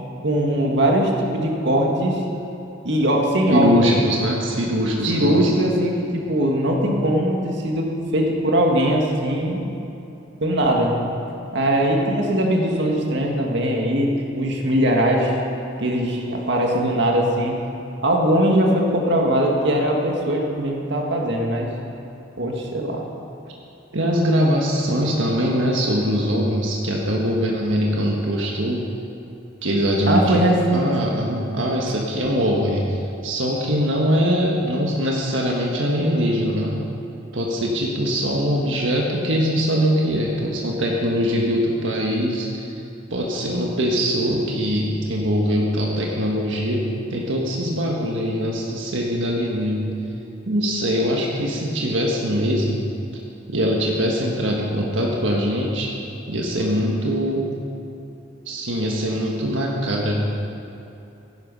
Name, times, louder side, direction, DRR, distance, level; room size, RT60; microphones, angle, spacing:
voice 1, 0.2-2.2 2.8-3.9 5.1-9.7 10.4-10.9 11.5-15.3 15.8-17.6 18.0-21.7 22.4-23.0 30.1-30.9, right 1 dB, 65° right, 0 dB, 1.9 m, -20 dB
voice 2, 3.5-5.5 23.9-28.8 29.6-36.8 37.3-42.7 43.1-49.9 50.4-52.8 53.5-56.0 56.3-57.5 58.5-60.3, equal, 85° right, -2 dB, 1.6 m, -22 dB
15.5 x 11.0 x 5.5 m, 2.9 s
head